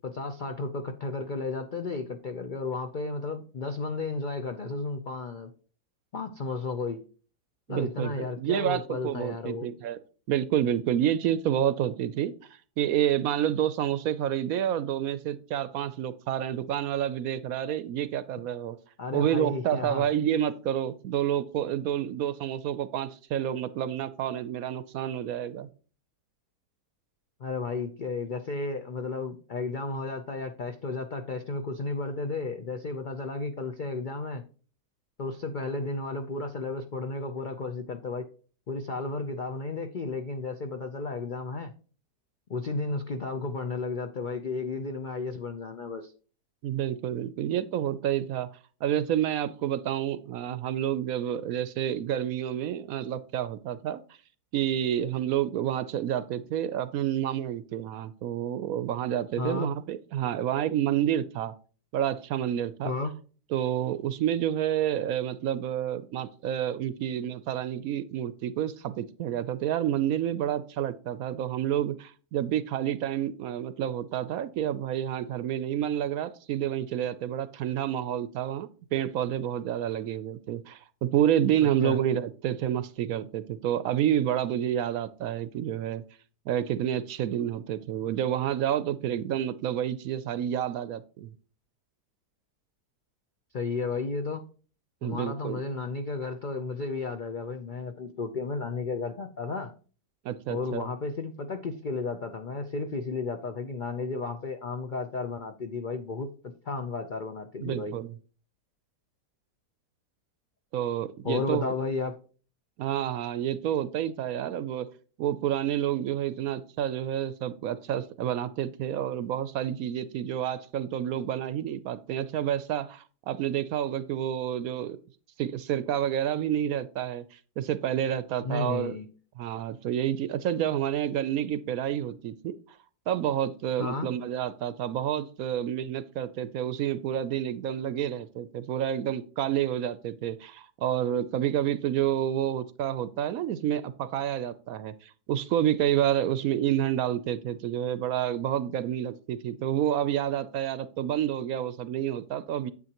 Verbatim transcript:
पचास साठ रुपए इकट्ठे करके ले जाते थे इकट्ठे करके, और वहां पे मतलब दस बंदे एंजॉय करते थे उन पांच पांच समोसों को ही। मतलब बिल्कुल इतना यार, बिल्कुल, क्या ये वो बात तो पल खूब था यार होती वो। थी खैर। बिल्कुल बिल्कुल, ये चीज तो बहुत होती थी कि ए, मान लो दो समोसे खरीदे और दो में से चार पांच लोग खा रहे हैं, दुकान वाला भी देख रहा है, अरे ये क्या कर रहे हो। अरे वो भी भाई रोकता था, भाई हाँ। ये मत करो, दो लोग को दो दो समोसों को पांच छह लोग मतलब ना खाओ, नहीं तो मेरा नुकसान हो जाएगा। अरे भाई के- जैसे मतलब एग्जाम हो जाता या टेस्ट हो जाता, टेस्ट में कुछ नहीं पढ़ते थे, जैसे ही पता चला कि कल से एग्जाम है, तो उससे पहले दिन वाले पूरा सिलेबस पढ़ने का पूरा कोशिश करते भाई। पूरी साल भर किताब नहीं देखी, लेकिन जैसे ही पता चला एग्जाम है, उसी दिन उस किताब को पढ़ने लग जाते भाई कि एक ही दिन में आई ए एस बन जाना है बस। बिल्कुल बिल्कुल, ये तो होता ही था। अब जैसे मैं आपको बताऊं, अ, हम लोग जब जैसे गर्मियों में मतलब क्या होता था कि हम लोग वहाँ च- जाते थे अपने मामा जी के यहाँ, तो वहाँ जाते थे, तो हाँ वहाँ पे हाँ वहाँ एक मंदिर था, बड़ा अच्छा मंदिर था। हाँ तो उसमें जो है अ, मतलब अ, मात, अ, उनकी माता रानी की मूर्ति को स्थापित किया गया था, तो यार मंदिर में बड़ा अच्छा लगता था। तो हम लोग जब भी खाली टाइम मतलब होता था कि अब भाई हाँ घर में नहीं मन लग रहा, तो सीधे वहीं चले जाते, बड़ा ठंडा माहौल था वहाँ, पेड़ पौधे बहुत ज्यादा लगे हुए थे, तो पूरे दिन हम लोग अच्छा। वहीं रहते थे, मस्ती करते थे। तो अभी भी बड़ा मुझे याद आता है कि जो है अ, कितने अच्छे दिन होते थे वो, जब वहां जाओ तो फिर एकदम मतलब वही चीजें सारी याद आ जाती हैं। सही है भाई ये तो। तुम्हारा तो, बिल्कुल। मुझे नानी का घर तो मुझे भी याद आ गया भाई। मैं अपनी छुट्टियों में नानी के घर जाता था, अच्छा और अच्छा। वहां पे सिर्फ पता किसके लिए जाता था मैं, सिर्फ इसलिए जाता था कि नानी जी वहां पे आम का अचार बनाती थी भाई, बहुत अच्छा आम का अचार बनाती थी भाई। बिल्कुल, तो ये और तो बताओ भाई आप। हाँ हाँ, ये तो होता ही था यार। अब वो पुराने लोग जो है इतना अच्छा जो है सब अच्छा बनाते थे, और बहुत सारी चीजें थी जो आजकल तो अब लोग बना ही नहीं पाते हैं। अच्छा वैसा आपने देखा होगा कि वो जो सि- सिरका वगैरह भी नहीं रहता है जैसे पहले रहता था। नहीं और नहीं। हाँ, तो यही चीज, अच्छा जब हमारे यहाँ गन्ने की पेराई होती थी तब बहुत अ, मतलब हाँ मजा आता था, बहुत अ, मेहनत करते थे उसी में, पूरा दिन एकदम लगे रहते थे, पूरा एकदम काले हो जाते थे। और कभी कभी तो जो वो उसका होता है ना जिसमें पकाया जाता है, उसको भी कई बार उसमें ईंधन डालते थे, तो जो है बड़ा बहुत गर्मी लगती थी। तो वो अब याद आता है यार, अब तो बंद हो गया, वो सब नहीं होता, तो अब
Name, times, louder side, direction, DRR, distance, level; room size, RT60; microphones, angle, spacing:
voice 1, 0.0-5.5 6.1-7.0 7.7-9.7 19.0-20.1 27.4-34.4 35.2-38.3 38.7-41.7 42.5-46.1 59.4-59.7 62.8-63.1 81.6-82.0 93.5-94.4 95.0-99.7 100.5-107.9 111.2-112.2 128.4-129.1 133.8-134.1, left 3 dB, 85° left, 6 dB, 0.4 m, -33 dB
voice 2, 7.7-10.0 10.3-18.8 19.1-25.7 46.6-48.5 48.8-54.0 54.5-61.5 61.9-62.9 63.5-86.0 86.5-91.3 95.0-95.6 100.2-100.9 107.6-108.1 110.7-111.7 112.8-114.9 115.2-125.0 125.4-129.0 129.4-132.5 133.1-152.7, right 10 dB, 70° right, 13 dB, 0.9 m, -29 dB
9.5 x 7.8 x 2.9 m, 0.39 s
omnidirectional pair, 1.8 m